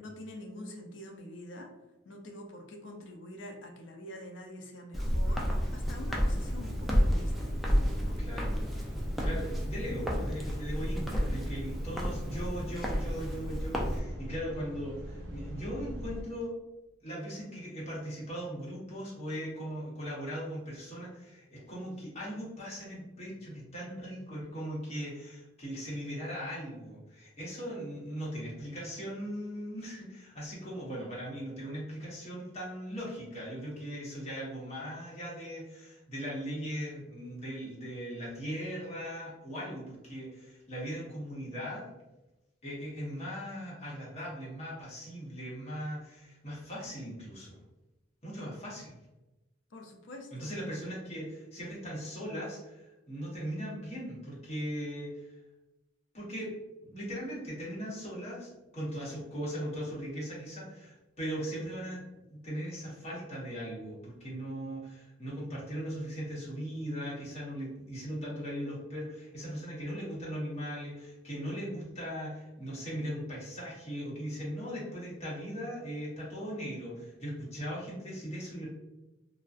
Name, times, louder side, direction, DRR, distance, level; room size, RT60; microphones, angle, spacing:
voice 1, 0.0-1.7 2.0-8.2 49.7-50.5, left 1 dB, 70° left, 3 dB, 0.4 m, -46 dB
Walk footsteps, 4.9-14.0, equal, ahead, 0.3 m, -31 dB
sound 1, 5.8-16.2, equal, 80° right, 0.5 m, -42 dB
voice 2, 8.2-8.6 9.2-16.5 17.0-41.9 42.6-47.5 48.2-49.0 50.3-55.4 56.1-56.6 56.8-62.0 62.3-78.7, equal, 35° left, -6 dB, 0.9 m, -39 dB
2.5 x 2.1 x 2.3 m, 1.0 s
head